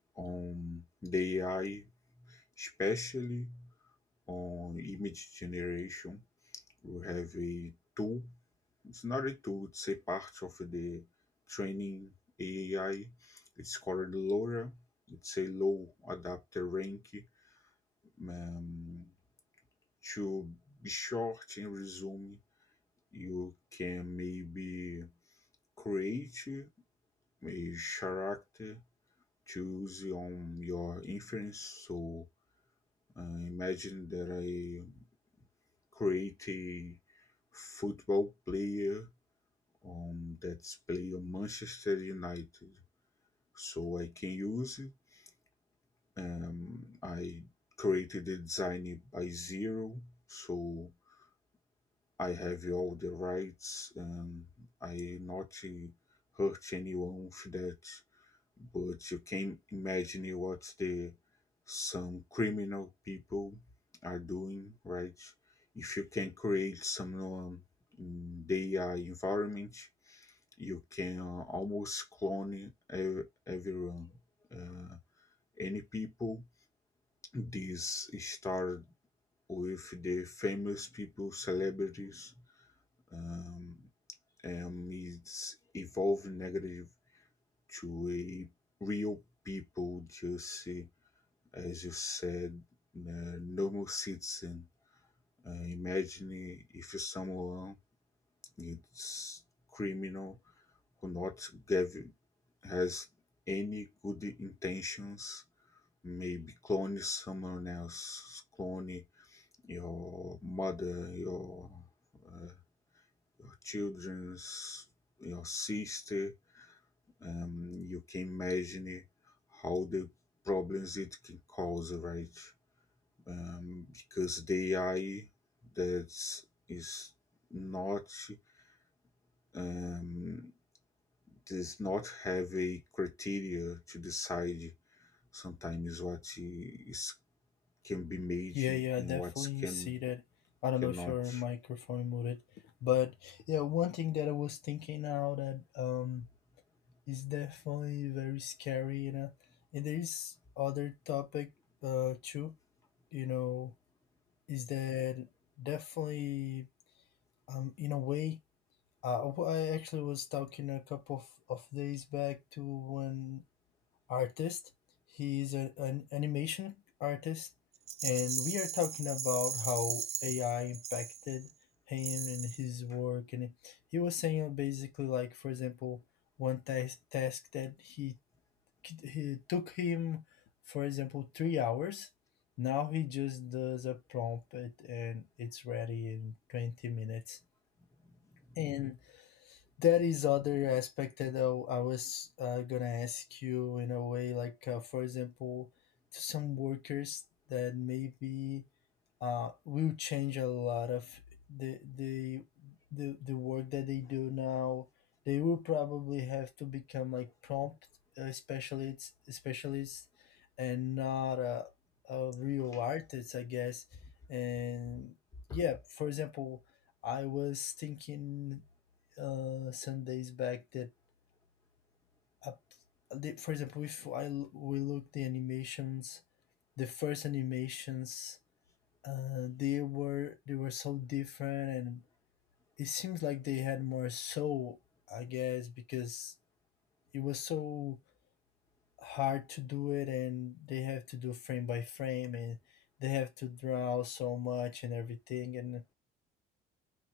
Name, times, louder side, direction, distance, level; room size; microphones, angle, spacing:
voice 1, 0.2-1.9 2.3-3.7 4.3-6.2 6.8-8.3 8.8-11.1 11.5-12.1 12.4-14.8 15.1-17.2 18.2-19.1 20.0-22.4 23.1-25.1 25.8-26.7 27.4-28.8 29.5-32.2 33.1-35.0 35.9-37.2 37.5-39.1 39.8-42.8 43.5-45.2 46.2-47.5 47.8-50.9 52.2-55.9 56.4-58.0 58.6-61.1 61.7-63.6 64.0-65.3 65.7-67.6 67.9-74.2 74.5-75.0 75.6-76.4 77.3-78.8 79.5-82.3 83.1-83.9 84.4-86.9 87.7-88.5 88.8-90.9 91.5-92.6 92.9-94.7 95.4-97.8 98.6-99.4 99.7-100.4 101.0-102.1 102.6-103.1 103.5-105.4 106.0-111.8 112.1-112.6 113.4-114.8 115.2-116.8 117.2-119.0 119.5-120.1 120.4-122.5 123.3-125.3 125.7-126.4 126.7-127.1 127.5-128.4 129.5-130.5 131.3-134.7 135.3-137.1 137.8-140.0 140.8-141.4 188.5-188.6 215.5-215.6, left 3 dB, 20° left, 1.1 m, -38 dB
voice 2, 138.5-140.2 140.6-142.4 142.8-146.2 147.1-149.3 149.7-151.5 151.8-152.5 153.1-153.7 154.5-155.3 155.6-156.7 157.5-158.4 159.0-163.4 164.1-164.6 165.1-166.7 167.0-167.5 168.0-171.5 171.9-176.0 176.4-178.2 178.8-180.2 180.7-182.1 182.6-187.4 188.6-195.7 196.1-197.2 197.5-198.6 199.2-201.2 201.5-204.9 205.3-207.8 208.2-210.0 210.6-211.7 212.0-213.8 214.3-215.1 215.5-216.6 217.0-218.6 219.2-220.9 222.4-222.6 223.1-226.2 226.8-228.4 229.0-232.0 232.8-234.8 235.1-236.3 237.1-238.0 239.0-242.6 243.0-245.8, left 11 dB, 85° left, 0.7 m, -35 dB
Rattle, 167.9-171.5 172.0-172.7, right 9 dB, 40° right, 0.4 m, -38 dB
2.8 x 2.4 x 4.3 m
cardioid pair, 110°, 17 cm